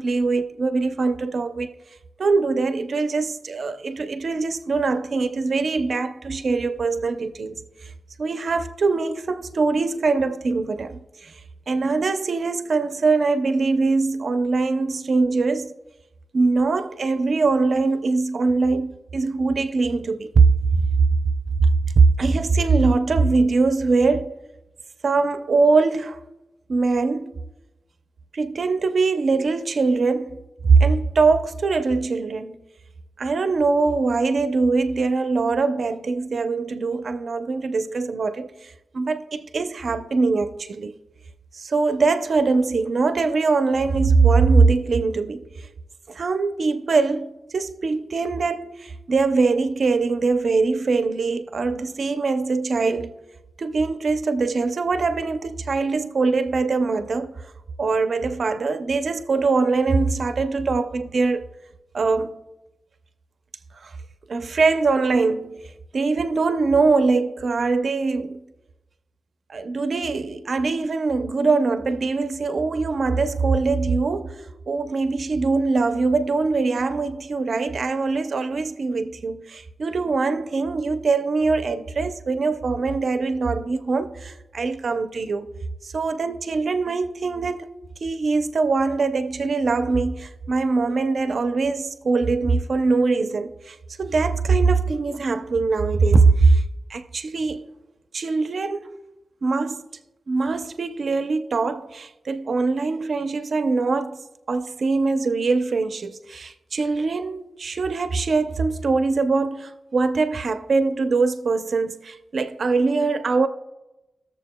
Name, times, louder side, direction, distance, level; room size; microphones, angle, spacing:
voice 1, 0.0-1.7 2.2-7.9 8.2-11.4 11.7-15.7 16.3-20.5 20.7-20.8 21.6-24.4 25.0-26.2 26.7-27.3 28.3-30.4 30.7-32.6 33.2-41.0 41.5-45.5 46.1-53.2 53.6-57.5 57.8-61.4 61.9-62.4 63.8-63.9 64.3-65.6 65.9-68.5 69.5-85.5 85.8-87.7 88.0-96.6 96.9-97.7 98.1-99.0 99.4-99.8 100.3-104.2 104.5-113.5, right 4 dB, 65° right, 0.5 m, -22 dB
19.5 x 7.1 x 2.2 m
wide cardioid pair, 105°, 0 cm